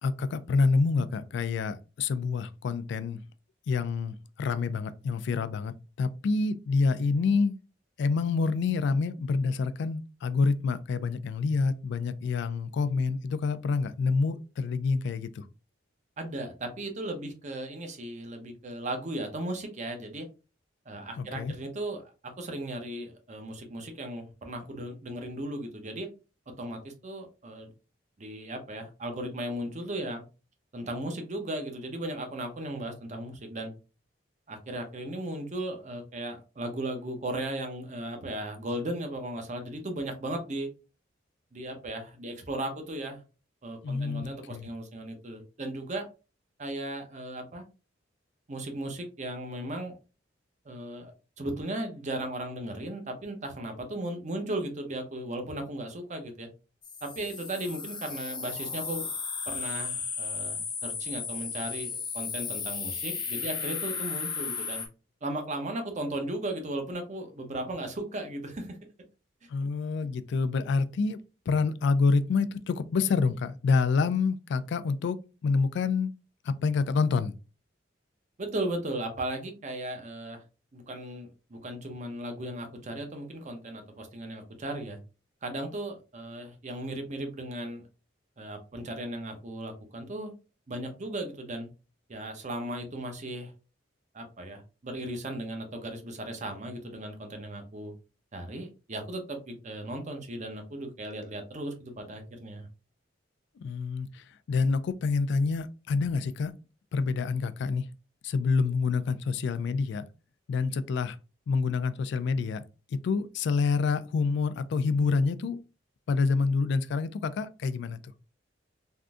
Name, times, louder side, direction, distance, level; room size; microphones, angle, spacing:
voice 1, 0.0-3.2 3.7-7.6 8.0-15.4 21.2-21.5 43.8-44.7 69.5-76.1 76.4-77.3 103.6-106.5 106.9-107.9 108.2-110.1 110.5-111.2 111.5-112.6 113.0-115.6 116.1-118.1, left 4 dB, 65° left, 0.3 m, -27 dB
voice 2, 16.2-20.3 20.9-26.1 26.6-27.7 28.2-30.2 30.7-33.7 34.5-40.7 41.5-43.2 43.6-46.1 46.6-47.6 48.5-50.0 50.7-51.1 51.4-56.5 57.0-59.1 59.5-64.8 65.2-68.8 78.4-80.4 80.7-85.0 85.4-87.8 88.4-90.3 90.7-91.7 92.1-93.5 94.1-97.9 98.3-102.7, right 1 dB, 40° right, 0.7 m, -36 dB
sound 1, 56.8-64.9, left 5 dB, 25° left, 0.7 m, -35 dB
3.6 x 2.5 x 2.3 m
head